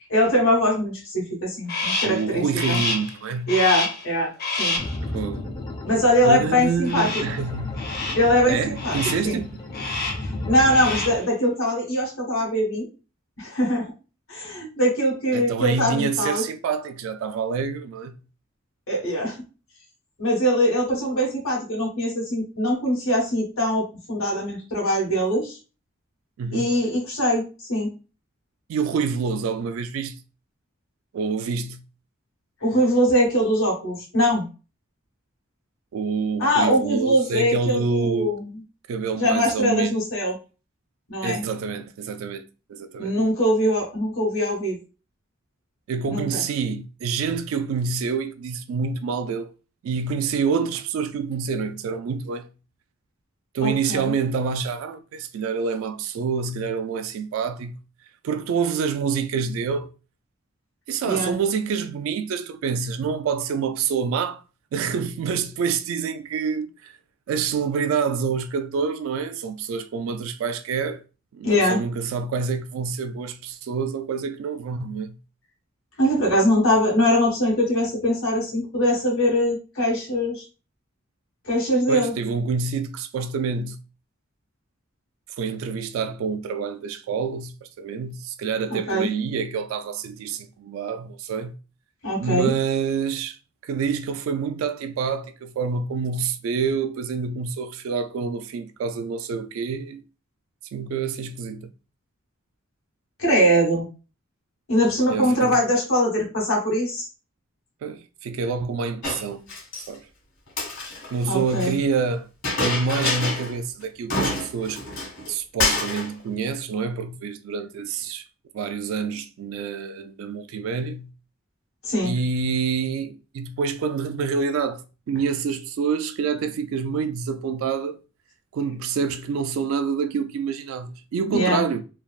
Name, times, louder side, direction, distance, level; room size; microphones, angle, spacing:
voice 1, 0.1-2.8 3.5-4.3 4.6-4.8 5.8-7.1 8.1-9.0 9.2-9.4 10.5-12.8 13.4-13.9 14.3-16.4 18.9-19.4 20.2-25.6 26.5-27.9 32.6-34.5 36.4-38.6 39.2-40.3 41.1-41.4 43.0-44.8 46.1-46.4 53.6-54.1 61.0-61.3 71.4-71.8 76.0-80.4 81.4-82.1 88.7-89.1 92.0-92.5 103.2-103.8 104.7-107.1 111.3-111.8 121.9-122.1 131.3-131.6, equal, 85° left, 1.4 m, -22 dB
Crow, 1.7-2.2 2.6-3.1 3.5-4.1 4.4-5.0 6.9-7.4 7.8-8.3 8.8-9.3 9.7-10.3 10.6-11.2, left 2 dB, 50° left, 0.7 m, -28 dB
voice 2, 2.0-3.6 5.1-5.6 6.2-7.9 8.5-9.5 15.3-18.2 26.4-26.8 28.7-30.2 31.1-31.8 35.9-38.4 38.9-40.0 41.2-43.2 45.9-49.5 49.8-52.5 53.5-57.8 58.2-59.9 60.9-64.4 64.7-67.0 67.3-71.0 71.3-75.2 81.9-83.8 85.4-91.6 92.2-93.4 93.6-100.0 100.7-101.7 105.1-105.6 107.8-109.5 109.9-110.1 111.1-112.3 112.6-114.8 115.3-118.2 118.5-121.1 122.0-128.0 128.5-131.8, right 5 dB, 75° right, 0.3 m, -27 dB
sound 1, 4.8-11.2, left 2 dB, 20° left, 0.4 m, -34 dB
Chink clink, 109.0-109.9 110.5-111.7 112.4-113.6 113.8-113.9 114.1-115.3 115.6-116.1, left 2 dB, 65° left, 1.5 m, -27 dB
3.3 x 2.4 x 2.3 m
head